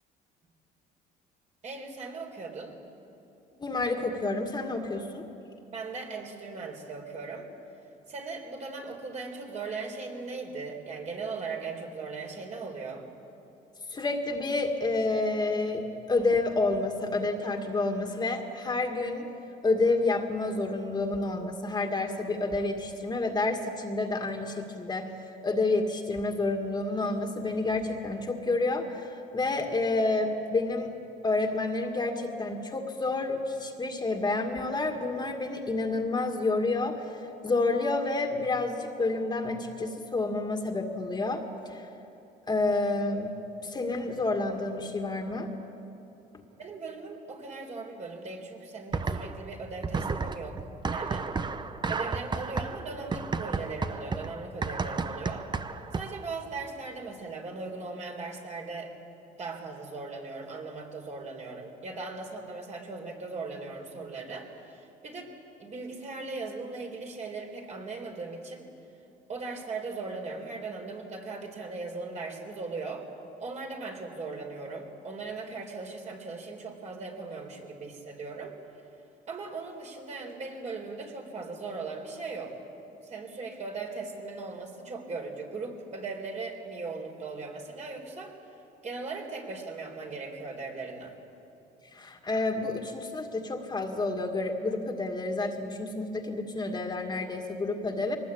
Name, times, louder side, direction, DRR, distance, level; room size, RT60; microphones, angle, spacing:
voice 1, 1.6-2.8 5.7-7.5 8.1-13.1 46.6-50.6 50.9-51.5 51.9-55.5 55.9-58.9 59.4-65.3 65.6-68.6 69.3-73.1 73.4-78.5 79.3-82.5 83.0-88.3 88.8-91.2, right 3 dB, 45° right, 2 dB, 4.1 m, -38 dB
voice 2, 3.6-5.2 13.9-19.3 19.6-25.1 25.4-30.9 31.2-37.1 37.4-41.9 42.5-43.3 43.6-45.5 91.9-98.2, left 3 dB, 25° left, 3 dB, 2.0 m, -29 dB
sound 1, 48.9-49.5 49.8-56.3, right 4 dB, 25° right, 0.9 m, -32 dB
23.0 x 19.5 x 8.6 m, 2.9 s
cardioid pair, 110°, 17 cm